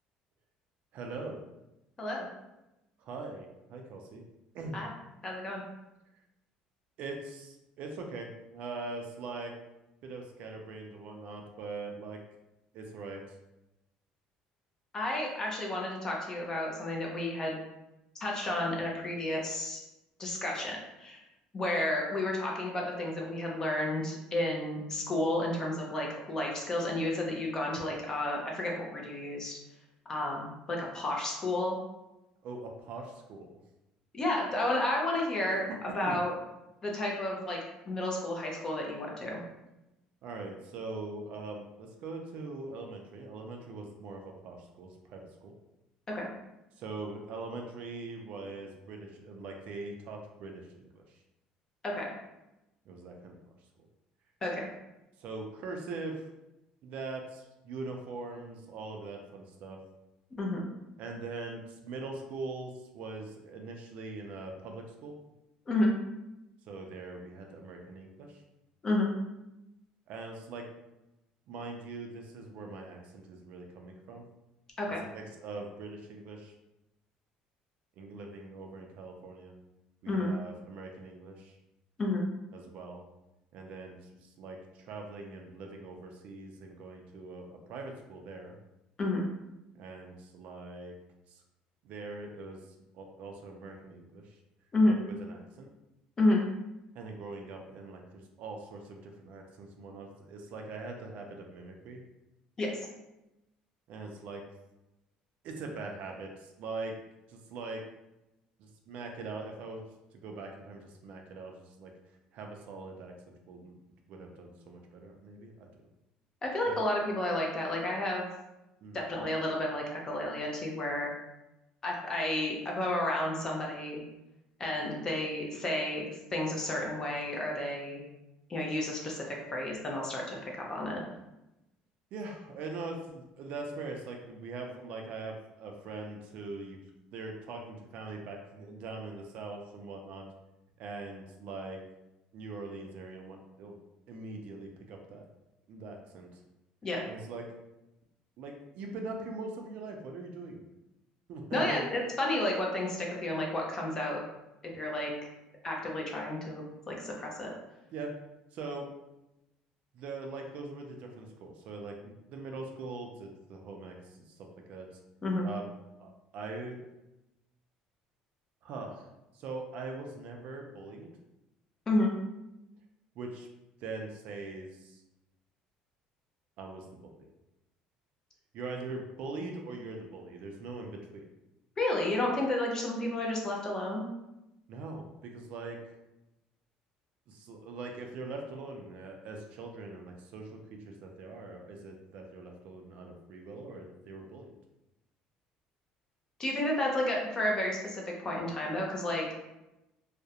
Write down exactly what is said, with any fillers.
Hello. Hello. Hi. Hi, Kelsey. Hi. How's it going? It's it's okay. Uh, it's like a bit of scatterbrained and whatnot, but like it's right. I actually wanted to talk to you about something that we had touched on in a previous discussion, where we were talking about the things that we had learned in school in terms of like life skills. And you had said that you'd gone to like, uh, I forget what word you used, um, like a posh school. Oh, a posh school. Yeah, I would, I want to hear about the type of like middle school, high school that you went to. All right, so um, let's go to elementary. Elementary was more of a posh school, it's a private school. Okay. So elementary was British, like they taught British English. Okay. It was that kind of posh school. Okay. So cursive, that, uniforms, all of that fun stuff. Mm-hmm. And then middle schools was initially in a public school. Mm-hmm. So there we had American English. Mm-hmm. And it's like, mind you, this is where my accent is really coming from. Okay. It's a mix of British English, living over in California. We mm-hmm. have American English mm-hmm. as well. And then just like traveling and living overseas and going to a, a private school there. Mm-hmm. And like there it was also American English mm-hmm. with an accent. Mm-hmm. And then growing up and like there's all sorts of different accents and whatnot. It's like I had the habit of mimicry. Yes. And it's like it's a bad habit. Like just like just smack it out. If I was to go back in time, just smack it out, just like have a solid accent will would have done so much better, maybe. I don't know. I feel like a lot of people are like that. Like I have mm-hmm. definitely a little bit like echolalia too, where I, I if I'm around somebody and they say things a certain way or they, you know, use a specific phrase, then I'll start to pick up on it. Yeah, I know that's fair. It's like we have, like, I have a friend who you, they're talking to family back down in the South and whatnot, and like New Orleans area, and what they'll immediately pick up that the accent. Yeah, and it's like, like you've been up here most of your life. What are you doing? No, yeah, it's funny, like what things stick with you and like what comes out if you're like actively trying to like suppress it. Yeah. So the like those were the different schools. So like the middle school, to the home ec and stuff like that. Mm-hmm. Um, I, huh. So I was never bullied, mm-hmm. which then says I was the bully. You're either bullied or you're the bully. There's no in between. Really? You don't think that like some people are just left alone? No, because like, so, like if they're left alone uh, as children and like social creatures that they are, is it that they're left alone out of free will or that they were bullied? Do you think that that's like a, for a very specific point in time though? Because like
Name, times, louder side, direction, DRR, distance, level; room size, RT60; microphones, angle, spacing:
voice 1, 0.9-1.4 3.0-4.2 4.5-4.8 7.0-9.5 10.0-12.2 12.7-13.3 32.4-33.6 35.5-36.2 40.2-45.5 46.8-50.7 51.0-51.2 52.9-53.4 55.2-56.3 56.8-59.8 61.0-65.2 66.7-68.4 70.1-70.7 71.5-74.2 75.0-76.5 78.0-79.5 80.0-81.6 82.5-83.0 83.5-88.6 89.8-91.0 91.3-91.4 91.8-92.6 92.9-94.4 94.9-95.7 96.9-102.0 103.9-104.4 105.4-106.9 107.3-107.8 108.6-109.8 110.1-111.9 112.3-113.7 114.1-115.7 116.6-116.8 118.8-119.0 132.1-136.8 137.1-140.3 140.8-141.8 142.3-143.8 144.1-145.2 145.7-146.4 147.1-147.5 148.4-150.6 151.3-151.9 157.9-158.1 158.5-158.9 159.9-164.9 165.4-165.7 166.0-166.8 168.6-169.1 169.3-171.1 173.2-173.5 173.8-175.0 176.6-177.1 178.5-181.3 184.7-185.9 187.3-194.5, right 3 dB, 55° right, 3 dB, 0.3 m, -42 dB
voice 2, 5.2-5.6 14.9-17.6 18.2-19.8 20.2-21.2 21.5-29.6 30.1-31.8 34.1-36.3 36.8-37.6 37.9-39.4 46.1-46.3 51.8-52.1 54.4-54.6 60.4-60.6 65.7-65.9 68.8-69.1 74.8-75.0 80.0-80.3 82.0-82.2 89.0-89.2 94.7-95.0 96.2-96.4 102.6-102.8 116.4-118.3 118.9-121.1 121.8-124.0 124.6-128.0 128.5-131.0 146.8-147.0 151.5-154.2 154.7-155.1 155.6-157.5 165.2-165.5 171.9-172.1 181.8-184.1 196.4-199.2, left 1 dB, 20° left, -1 dB, 0.4 m, -31 dB
2.3 x 2.0 x 2.7 m, 0.95 s
cardioid pair, 160°, 3 cm